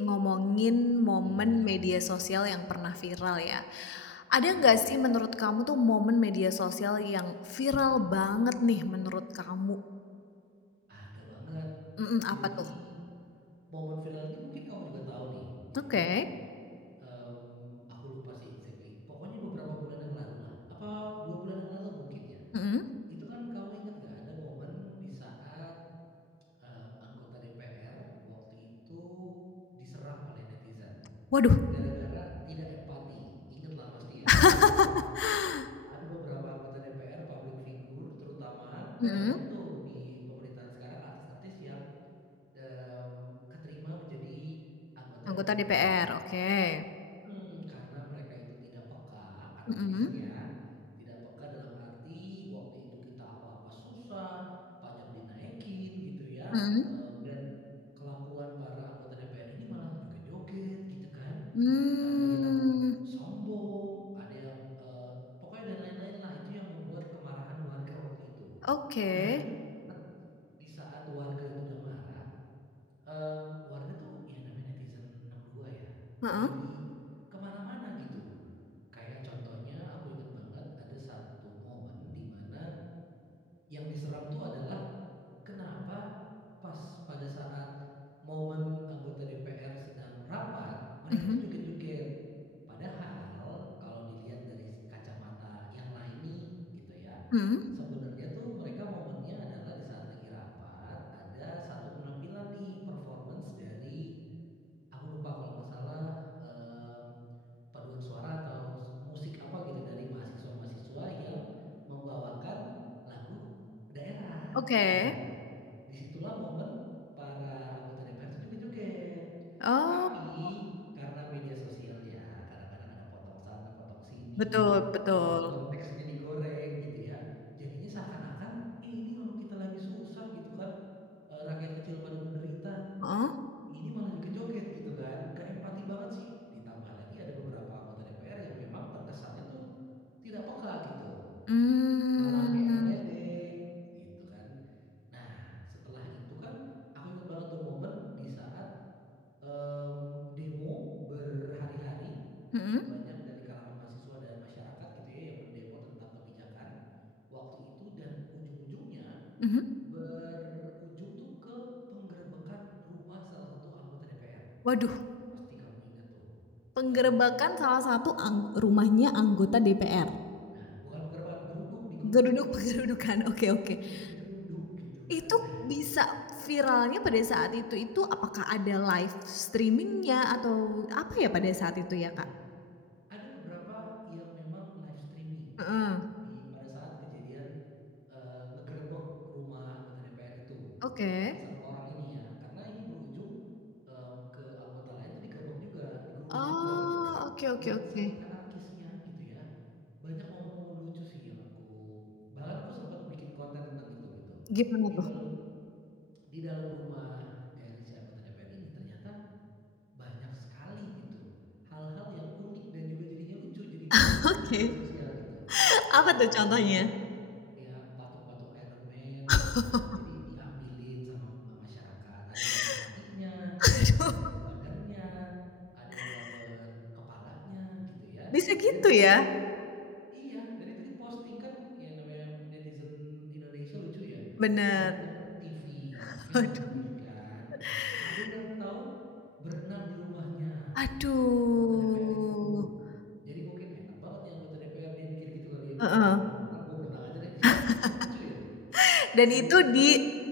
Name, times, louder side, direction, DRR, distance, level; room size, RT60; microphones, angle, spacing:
voice 1, 0.0-9.8 12.0-12.4 15.7-16.3 22.5-22.8 31.3-31.6 34.3-34.9 35.2-35.7 39.0-39.4 45.3-46.9 49.7-50.1 56.5-56.8 61.5-62.9 68.6-69.4 76.2-76.5 91.1-91.4 97.3-97.6 114.5-115.1 119.6-120.1 124.4-125.5 133.0-133.3 141.5-143.0 152.5-152.8 159.4-159.6 164.6-165.0 166.8-170.1 172.0-173.8 175.1-178.1 178.3-182.2 185.6-186.0 190.8-191.4 196.3-198.1 204.5-204.9 213.9-214.7 215.5-216.9 219.3-219.8 222.3-222.9 223.6-224.1 226.0-226.4 228.3-229.3 234.4-234.9 236.0-236.9 237.6-238.2 240.8-242.7 245.8-246.2 247.4-247.9 248.7-250.0, left 5 dB, 70° left, 14 dB, 0.4 m, -27 dB
voice 2, 1.2-1.8 4.4-4.8 10.9-11.7 12.3-13.0 13.7-16.2 17.0-22.4 23.2-25.7 26.6-29.4 29.7-31.0 31.7-35.1 35.9-41.9 42.5-44.6 45.0-45.8 47.2-50.5 51.0-54.4 54.8-56.6 56.8-57.5 58.0-61.4 62.0-62.7 63.0-65.1 65.4-68.6 69.1-69.5 69.8-70.0 70.6-72.2 73.0-75.9 76.3-76.8 77.3-78.3 78.9-82.7 83.7-84.8 85.5-86.1 86.6-87.7 88.2-92.0 92.7-97.2 97.8-104.1 104.9-107.2 107.7-111.5 111.9-112.7 113.1-113.5 113.9-114.6 114.9-115.2 115.9-116.8 117.2-119.2 119.8-120.6 120.9-124.6 125.0-127.2 127.6-130.7 131.3-132.8 133.7-139.7 140.2-141.2 142.2-143.6 143.9-144.6 145.1-146.6 146.9-148.6 149.4-152.1 152.8-156.8 157.3-159.2 159.8-164.4 165.3-166.4 166.8-167.3 170.5-172.3 173.9-175.6 182.1-182.3 183.1-185.6 186.2-187.5 188.1-189.0 189.3-190.7 191.3-193.4 193.9-197.1 197.6-199.5 200.0-202.0 202.3-204.4 204.9-205.4 206.3-209.2 209.9-211.3 211.6-215.4 215.9-216.9 217.6-223.5 223.9-225.3 225.7-228.3 228.7-229.2 230.1-234.2 234.7-235.1 235.4-237.6 238.0-238.9 239.4-240.9 241.5-242.7 243.2-248.4 249.3-249.9, equal, 55° right, -3 dB, 2.3 m, -43 dB
12.5 x 6.3 x 4.6 m, 2.6 s
head